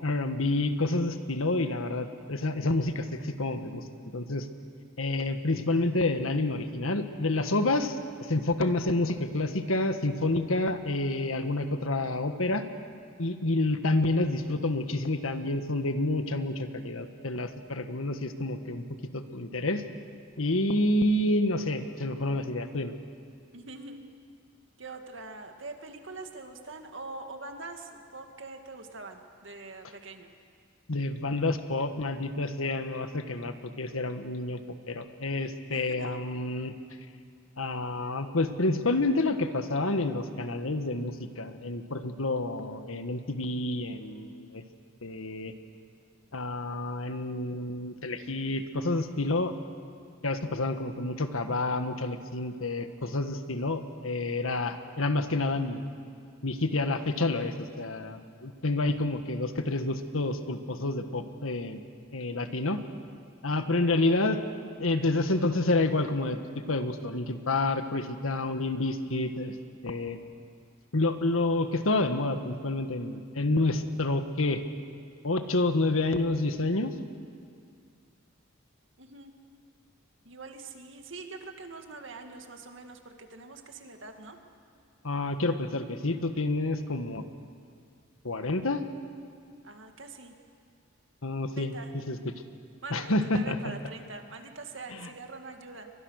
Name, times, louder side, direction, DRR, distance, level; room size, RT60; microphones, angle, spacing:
voice 1, 0.0-3.8 4.1-4.5 5.0-8.0 8.3-12.6 13.2-18.8 19.1-19.8 20.4-22.9 30.9-34.6 34.9-36.7 37.6-44.6 45.0-45.5 46.3-49.5 50.2-55.8 56.4-61.8 62.1-62.8 63.4-64.4 64.8-69.5 69.8-70.2 70.9-74.6 75.2-76.9 85.0-87.2 88.2-88.8 91.2-91.7 92.1-92.2 92.9-93.6, left 2 dB, 85° left, 8 dB, 1.6 m, -29 dB
voice 2, 23.5-24.0 24.8-30.3 35.7-36.2 79.0-79.3 80.2-84.4 89.6-90.3 91.5-91.9 92.8-95.9, right 3 dB, 65° right, 4 dB, 2.2 m, -44 dB
30.0 x 24.0 x 6.5 m, 2.3 s
head